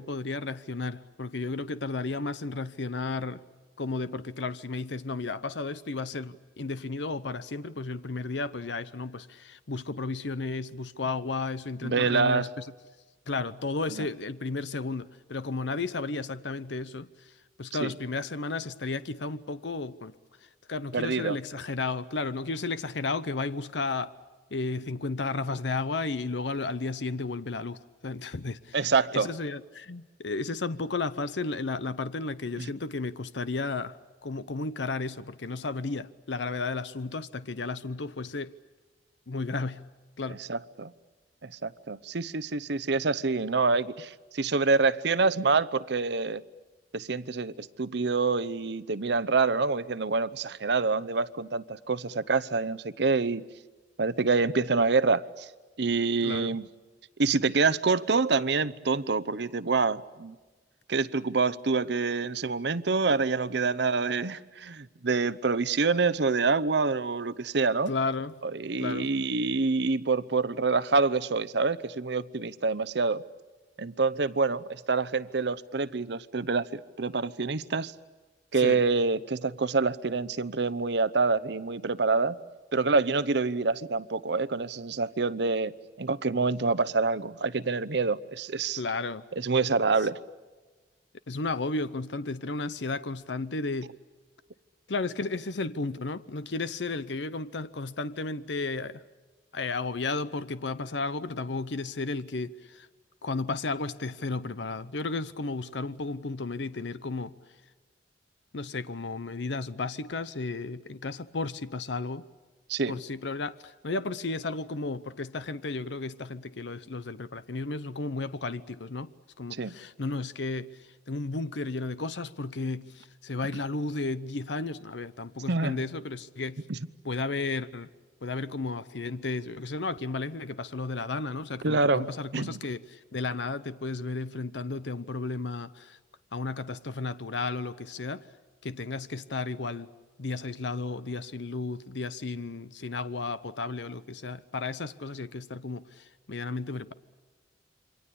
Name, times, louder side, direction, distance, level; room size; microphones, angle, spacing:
voice 1, 0.0-3.4 3.8-12.5 13.3-24.1 24.5-38.5 39.3-39.8 40.2-40.4 56.2-56.6 67.9-68.4 68.8-69.1 78.6-78.8 88.8-89.3 91.3-93.9 94.9-99.0 99.5-102.9 103.2-107.4 108.5-112.2 112.9-119.1 119.4-126.7 127.0-127.9 128.2-136.0 136.3-138.3 138.6-139.9 140.2-146.9, left 3 dB, 75° left, 0.8 m, -33 dB
voice 2, 11.8-12.5 13.9-14.1 17.8-17.9 20.9-21.4 28.7-29.3 32.6-32.7 40.5-40.9 41.4-46.4 46.9-53.4 54.0-55.5 55.8-56.7 57.2-60.3 60.9-67.9 68.4-73.2 73.8-77.9 78.5-82.4 82.7-85.7 86.0-88.8 89.4-90.2 112.7-112.9 119.5-119.7 125.5-125.8 126.7-126.8 131.6-132.1 132.3-132.6, right 4 dB, 70° right, 0.9 m, -26 dB
28.0 x 24.5 x 8.6 m
head